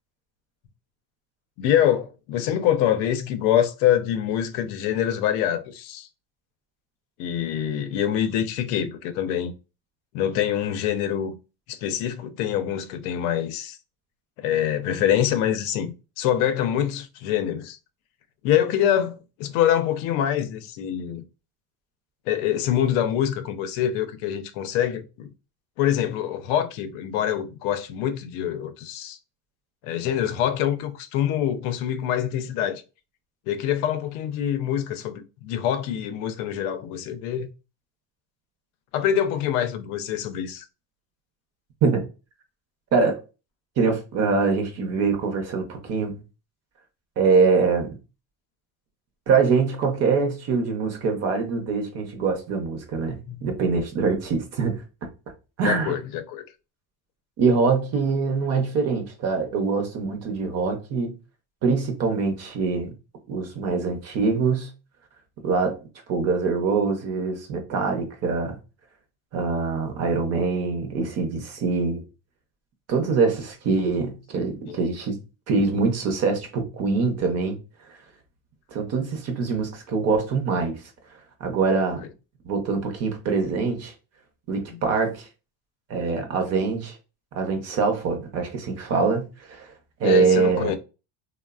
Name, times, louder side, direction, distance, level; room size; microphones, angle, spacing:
voice 1, 1.6-6.1 7.2-9.5 10.1-11.4 11.7-13.8 14.4-17.8 18.4-21.2 22.3-25.3 25.8-29.2 29.8-32.8 33.5-37.5 38.9-40.6 53.3-53.4 55.6-56.4 74.7-74.8 84.7-84.8 90.0-90.8, left 10 dB, 80° left, 0.6 m, -25 dB
voice 2, 43.8-46.2 47.2-47.9 49.3-54.8 55.6-55.9 57.4-61.1 61.6-62.9 63.3-64.7 65.4-65.8 66.1-68.6 69.3-72.0 72.9-75.2 75.5-77.6 77.9-78.0 78.7-80.8 81.4-82.0 82.4-83.9 84.5-85.3 85.9-87.0 87.3-89.7 90.0-90.7, right 4 dB, 35° right, 0.6 m, -24 dB
3.1 x 2.1 x 2.3 m
cardioid pair, 150°, 44 cm